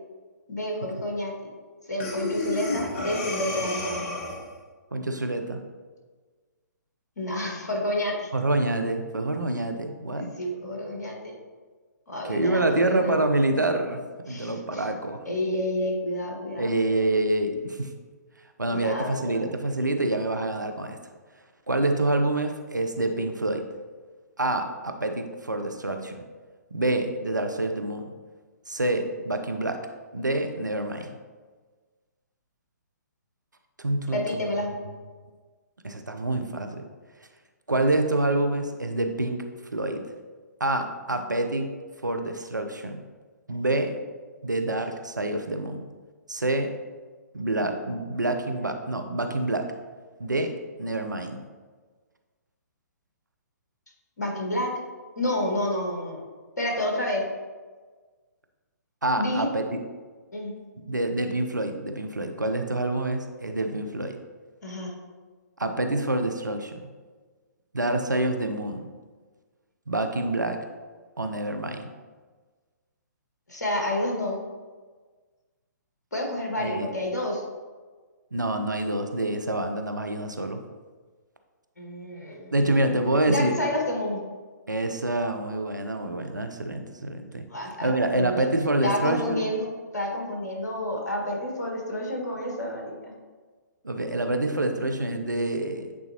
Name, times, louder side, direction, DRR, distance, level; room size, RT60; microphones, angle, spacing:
voice 1, 0.5-1.3 1.9-4.1 7.2-8.3 10.2-11.3 12.1-13.2 14.3-14.9 15.2-16.7 18.7-19.3 34.1-34.7 54.2-54.8 55.1-56.2 56.6-57.3 59.2-59.5 60.3-60.5 64.6-64.9 73.5-74.4 76.1-77.4 81.8-82.5 83.2-84.2 87.5-88.5 88.8-93.1, left 1 dB, 70° left, 0 dB, 1.6 m, -29 dB
Breathing, 2.0-4.6, left 2 dB, 40° left, 1.2 m, -31 dB
voice 2, 4.9-5.6 8.3-10.3 12.2-14.0 14.3-15.3 16.6-17.9 18.6-21.0 21.7-23.7 24.4-26.2 26.7-28.1 28.7-29.8 30.1-31.1 33.8-34.5 35.8-36.8 37.7-39.4 39.7-40.1 40.6-41.7 42.0-43.0 43.5-44.0 44.4-45.8 46.3-46.7 47.3-49.7 50.2-51.4 59.0-59.7 60.9-64.2 65.6-66.8 67.7-68.9 69.9-70.6 71.2-71.9 76.6-76.9 78.3-80.6 82.5-83.6 84.7-87.4 87.8-89.5 93.8-95.9, right 2 dB, 85° right, 6 dB, 0.6 m, -27 dB
8.5 x 3.9 x 2.9 m, 1.4 s
figure-of-eight pair, 125°, 10 cm